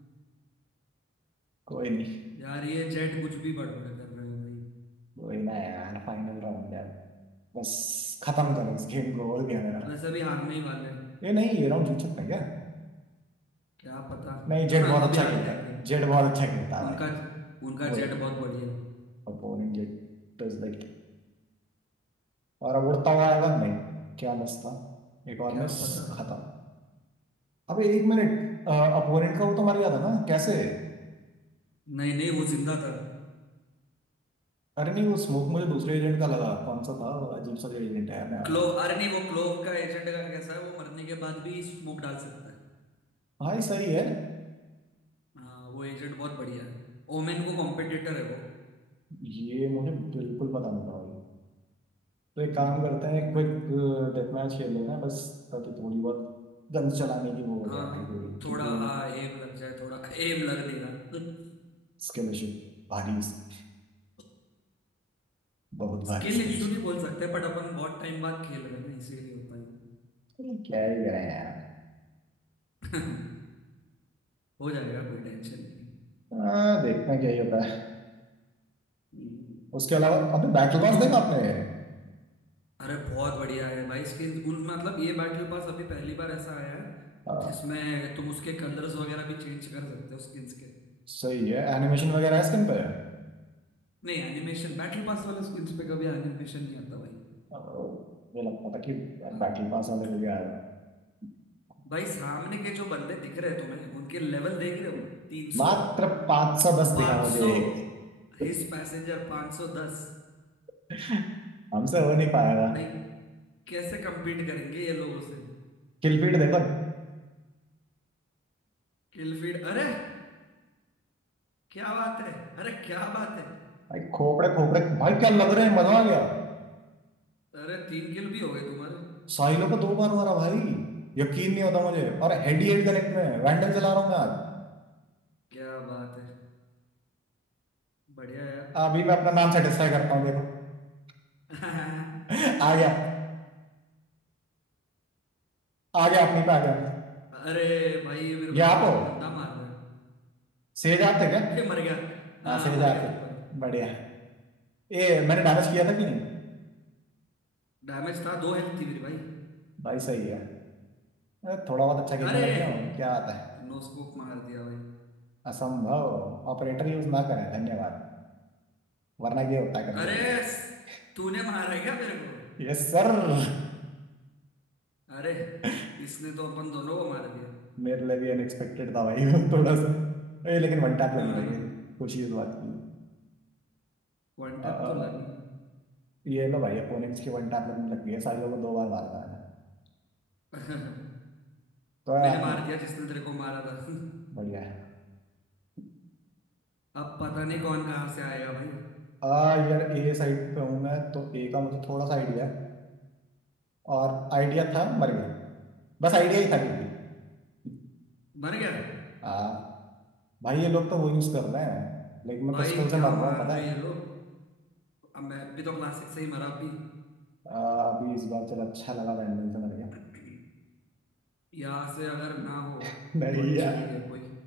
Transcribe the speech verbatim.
कोई नहीं। यार ये चैट कुछ भी बड़बड़ कर रहे हैं भाई। कोई ना यार, फाइनल राउंड यार। बस खत्म करो इस गेम को, हो गया मेरा। वैसे भी हारने ही वाले हैं। ये नहीं, ये राउंड जीत सकता है क्या? क्या पता। नहीं, जेड हाँ बहुत अभी अच्छा हार खेलता है, जाएंगे। जेड बहुत अच्छा खेलता है उनका भाई। उनका वही, चैट बहुत बढ़िया है। Opponent Z does like. और अब उड़ता हुआ आएगा नहीं, क्या मिस था। एक और क्या मिस, पता। खत्म। अबे एक मिनट, अपोनेंट का वो तो मर गया था ना, कैसे? नहीं नहीं, वो जिंदा था। अरे नहीं, वो स्मोक मुझे दूसरे एजेंट का लगा, कौन सा था? अजीब सा एजेंट है नया क्लो वाला। अरे नहीं, वो क्लोव का एजेंट का कैसा है, वो मरने के बाद भी स्मोक डाल सकता है। भाई सही है। हाँ वो एजेंट बहुत बढ़िया है। ओमेन को कॉम्पिटिटर है वो। ये मुझे बिल्कुल पता नहीं था भाई। तो एक काम करते हैं, क्विक डेथ मैच खेल लेना है बस, ताकि थोड़ी बहुत गन चलाने की वो हो जाए भाई, हाँ थोड़ी, थोड़ा, क्योंकि हाँ एम लग जाए, थोड़ा एम लग देगा। स्किल इशू भारी, बहुत भारी स्किल स्किल इशू इशू। नहीं बोल सकते, बट अपन बहुत टाइम बाद खेल रहे हैं ना, इसीलिए होता क्या ही करें यार। है। हो जाएगा, कोई टेंशन नहीं। हाँ, देखते हैं क्या ही होता है। हम्म। उसके अलावा अबे बैटल पास देखा आपने? अरे बहुत बढ़िया है भाई इसकी उन मतलब ये बैटल पास अभी पहली बार ऐसा आया है हाँ, जिसमें तुम उसके कलर्स वगैरह भी चेंज कर सकते हो स्किन्स के। सही है। एनिमेशन वगैरह है स्किन पे? नहीं एनिमेशन बैटल पास वाले स्किन्स पे कभी एनिमेशन नहीं आता भाई। अब मुझे लगता था कि बैटल पास वाले को भी आएगा। भाई सामने के जो बंदे दिख रहे हैं तुम्हें, उनके लेवल देख रहे हो? तीन सौ, मात्र पाँच सौ दस दिखा मुझे। पाँच सौ। हिज पैसेंजर पाँच सौ दस। हमसे हो नहीं पाएगा। भाई कैसे compete करेंगे ये लोगों से। किल फीड देखो। किल फीड, अरे क्या बात है, अरे क्या बात है। भाई खोपड़े खोपड़े भाई, क्या लग रहे हैं, मजा आ गया। अरे तीन किल भी हो गए तुम्हारे। साहिलों को दो बार मारा भाई, यकीन नहीं होता मुझे। और हेड हेड कनेक्ट में वैंडल चला रहा हूँ मैं आज। क्या बात है, बढ़िया यार। अभी मैं अपना नाम सेटिस्फाई करता हूँ, देखो आ गया, आ गया, अपनी पे आ गया। अरे भाई ये मेरे ये को आप हो? बंदा मार रहा है। सेज आते क्या? ये मर गया। हाँ हाँ सेज मर गया आते। तुम्हारा। बढ़िया। ए मैंने डैमेज किया था कि नहीं? डैमेज था, दो हेल्थ थी मेरी भाई। भाई सही है। ए, थोड़ा बहुत अच्छा खेलने अरे लग गया हूँ, क्या आता है। नो स्कोप मार दिया भाई। असंभव। ऑपरेटर यूज ना करें, धन्यवाद, वरना ये होता है कभी अरे कभी। तूने मारा है क्या मेरे को? Yes sir. अरे इसने तो अपन दोनों को मार दिया। मेरे लिए भी अनएक्सपेक्टेड था भाई थोड़ा सा। ए, लेकिन वन टैप लगी भाई, हाँ खुशी इस बात की। वन अ, टैप तो लगी। अ, ये लो भाई, अपोनेंट्स की वन टैप लगने लग गई है, सारे लोगों को दो बार मारना है। तो मैंने यार, मार दिया जिसने तेरे को मारा था। बढ़िया है। अब पता नहीं कौन कहाँ से आएगा भाई। आ यार, ए साइड पे हूँ मैं तो, ए का मुझे थोड़ा सा आइडिया है। और आइडिया था, मर गया। बस आइडिया ही था क्योंकि। मर गया हाँ भाई, ये लोग तो वो यूज कर रहे हैं, लेकिन मैं भाई, पिस्टल से क्या मर रहा हूँ, मार पता रहे हैं है। ये लोग। अब मैं भी तो क्लासिक से ही मरा अभी। आ, अभी इस बार चलो अच्छा लगा, रैंडम से मर गया। यहाँ से अगर ना हो तो नहीं अच्छी यार, नहीं है कोई।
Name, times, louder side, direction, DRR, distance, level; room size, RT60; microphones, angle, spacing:
voice 1, 1.7-2.1 5.2-6.9 7.5-9.9 11.2-12.5 14.5-17.0 17.9-18.1 19.3-19.9 20.4-20.8 22.6-23.8 24.2-24.8 25.2-26.5 27.7-30.8 34.8-38.5 43.4-44.2 49.1-51.2 52.4-56.3 56.7-58.9 62.0-62.6 62.9-63.6 65.7-66.3 70.4-71.6 76.3-77.8 79.7-81.7 87.3-87.6 91.1-93.0 97.5-98.0 98.3-100.6 105.5-107.7 108.4-108.5 110.9-111.3 111.7-112.8 116.0-116.8 123.9-126.4 129.3-130.9 131.2-134.4 138.7-140.5 142.3-143.0 145.9-146.9 148.5-149.1 150.8-151.5 152.5-153.1 153.5-154.0 154.9-156.2 159.8-160.5 161.4-163.4 165.4-168.0 169.2-170.1 170.9-171.0 172.6-173.6 175.6-175.9 177.8-180.0 180.4-181.7 182.0-182.8 184.6-185.1 186.2-189.4 192.1-192.6 194.3-194.7 199.2-202.6 203.8-205.3 206.0-206.9 207.6-207.7 209.2-209.6 210.4-211.9 212.2-213.7 217.5-219.9 222.4-222.5 222.8-223.9, right 2 dB, 25° right, 5 dB, 0.9 m, -26 dB
voice 2, 2.3-4.6 9.8-11.0 13.8-14.4 14.7-15.8 16.8-17.2 17.6-18.8 25.5-26.2 31.9-33.0 38.4-42.5 45.3-46.7 47.1-48.4 52.4-52.8 53.1-53.5 57.6-58.1 58.4-61.3 66.2-69.7 72.8-73.2 74.6-75.9 79.1-79.6 80.8-81.2 82.8-86.9 87.3-90.7 94.0-97.1 99.3-99.5 101.8-105.0 105.3-105.8 106.9-107.7 108.3-110.0 112.7-112.9 113.7-115.5 119.1-120.0 121.7-123.5 127.5-129.0 135.5-136.3 138.1-138.7 141.5-142.2 147.3-149.7 151.5-152.1 152.4-153.3 157.8-159.3 162.2-162.7 163.1-164.8 169.9-170.6 171.2-172.4 175.1-175.5 176.0-177.5 181.2-181.6 184.4-185.4 190.5-191.0 192.1-194.0 196.9-198.8 208.3-208.9 212.4-214.0 215.1-216.8 220.1-220.4 221.5-222.9 223.3-224.3, left 1 dB, 65° left, 3 dB, 1.7 m, -33 dB
10.5 x 7.8 x 7.8 m, 1.2 s
head